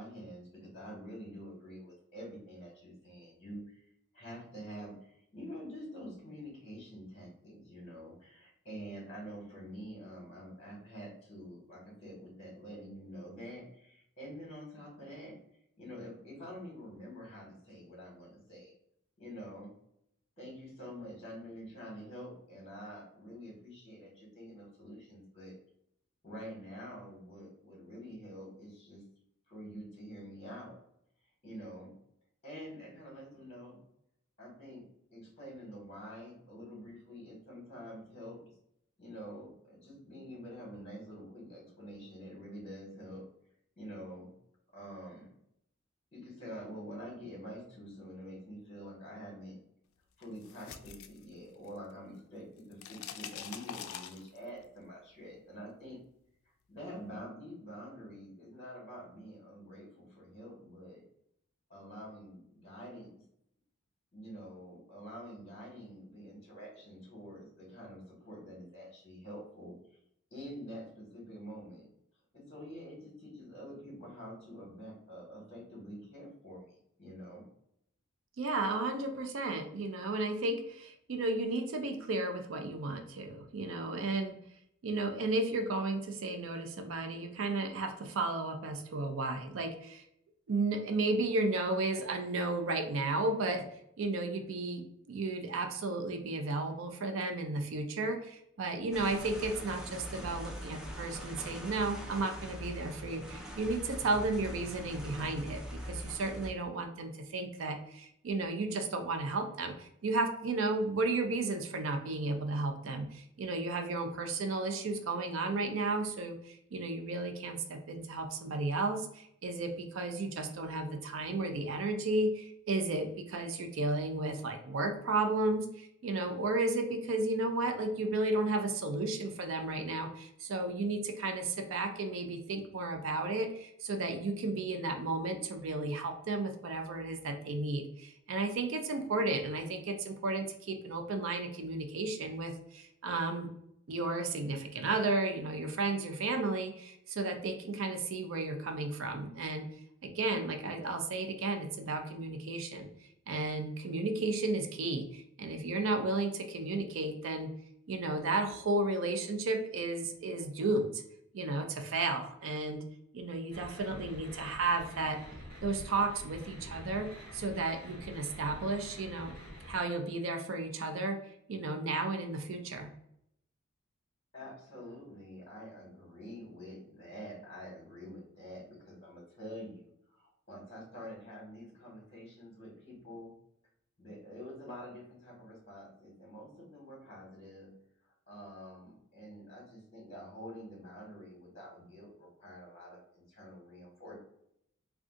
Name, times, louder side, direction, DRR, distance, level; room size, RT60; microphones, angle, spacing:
voice 1, 0.0-3.8 4.1-15.4 15.8-18.7 19.2-19.7 20.4-25.5 26.2-29.0 29.5-30.8 31.4-31.9 32.4-33.8 34.4-34.8 35.1-38.5 39.0-43.2 43.8-44.3 44.7-45.3 46.1-49.6 50.2-56.0 56.7-61.0 61.7-63.1 64.1-69.7 70.3-71.9 72.3-77.4 174.3-183.3 184.0-187.7 188.1-194.1, equal, 30° left, -3 dB, 1.2 m, -47 dB
sound 1, 50.2-51.9 52.2-54.6, left 9 dB, 85° left, 0.3 m, -45 dB
voice 2, 78.4-84.4 84.8-90.0 90.5-93.7 94.0-143.5 143.9-149.7 150.0-157.5 157.9-161.0 161.3-162.8 163.1-165.2 165.6-169.3 169.7-172.9, right 2 dB, 65° right, 6 dB, 0.4 m, -33 dB
sound 2, 98.9-106.5, equal, 5° right, 0.4 m, -43 dB
sound 3, 163.5-169.8, equal, 45° right, 1.3 m, -48 dB
2.6 x 2.3 x 3.6 m, 0.74 s
head